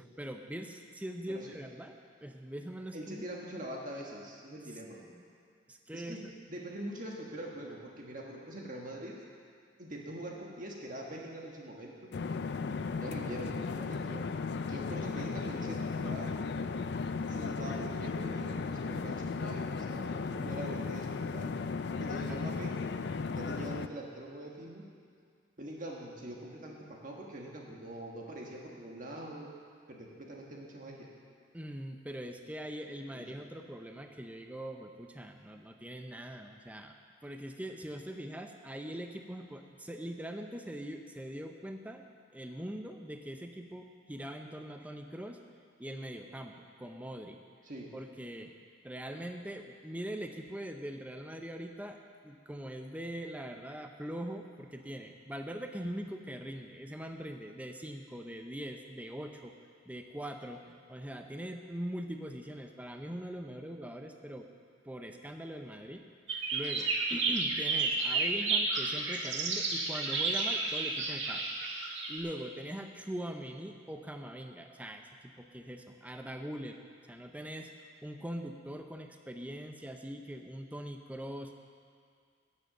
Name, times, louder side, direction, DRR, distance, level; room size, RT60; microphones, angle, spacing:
voice 1, 0.0-3.2 5.1-5.2 5.7-6.3 22.0-22.4 31.5-37.0 37.2-42.0 42.3-45.4 45.8-47.4 47.9-48.5 48.8-52.0 52.2-59.5 59.9-64.5 64.8-66.0 66.5-71.5 72.1-76.8 77.1-77.7 78.0-81.5, equal, 10° right, 4 dB, 0.6 m, -42 dB
voice 2, 1.3-1.6 2.9-5.0 5.9-9.1 9.8-12.1 13.0-14.3 14.7-16.3 17.3-21.5 21.9-22.8 23.3-24.8 25.6-29.5 29.9-31.1 33.1-33.2 47.6-47.9, right 1 dB, 45° right, -2 dB, 1.5 m, -43 dB
sound 1, 12.1-23.9, left 4 dB, 60° left, 0.4 m, -35 dB
sound 2, 66.3-72.2, right 3 dB, 70° right, 1.6 m, -31 dB
16.0 x 7.8 x 6.7 m, 2.1 s
head